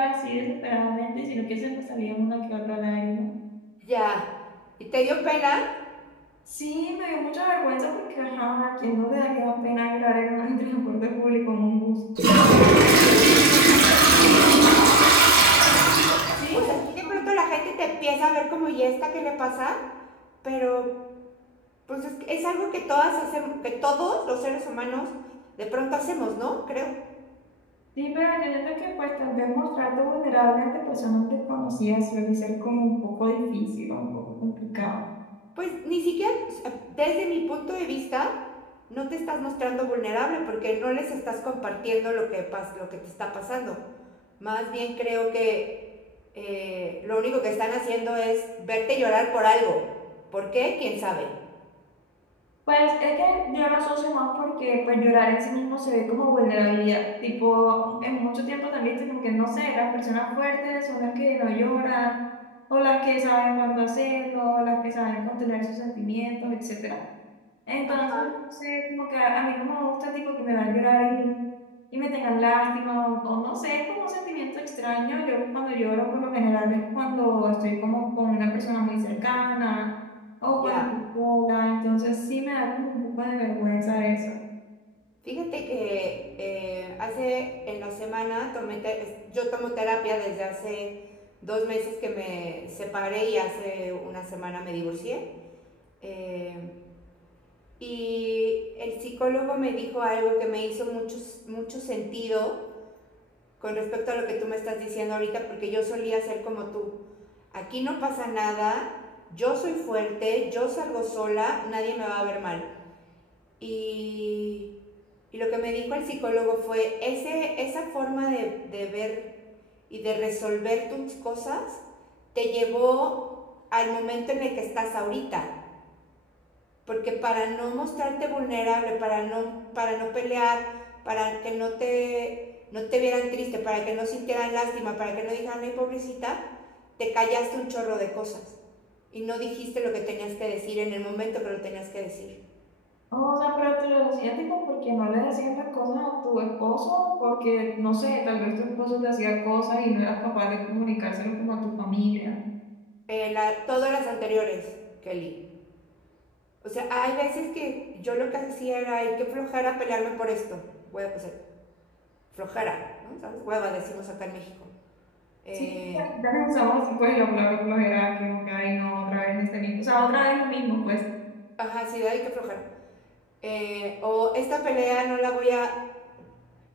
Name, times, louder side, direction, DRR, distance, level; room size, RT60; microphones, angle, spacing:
voice 1, 0.0-3.3 6.5-12.0 16.4-17.3 28.0-35.0 52.7-62.1 62.7-67.0 67.7-68.3 68.6-71.4 71.9-79.9 80.4-84.4 143.1-152.4 165.6-171.0, left 1 dB, 55° left, -1 dB, 1.8 m, -25 dB
voice 2, 3.8-4.2 4.8-5.7 12.8-14.4 16.5-19.8 20.4-20.9 21.9-25.1 25.6-27.0 35.6-38.4 38.9-43.8 44.4-45.6 46.3-49.8 50.3-51.3 67.9-68.3 80.6-80.8 85.2-90.9 91.4-95.2 96.0-96.7 97.8-102.5 103.6-106.9 107.5-108.9 109.3-112.6 113.6-114.6 115.3-119.2 119.9-121.7 122.3-123.1 123.7-125.5 126.9-130.6 131.0-132.3 132.7-136.4 137.0-138.4 139.1-142.3 153.1-154.7 155.0-155.3 156.6-160.6 160.9-161.3 162.4-164.5 165.5-166.0 171.6-172.6 173.4-175.7, equal, 5° left, -1 dB, 1.2 m, -28 dB
Toilet flush, 12.2-16.5, right 2 dB, 45° right, 1.2 m, -16 dB
7.0 x 6.4 x 3.8 m, 1.3 s
head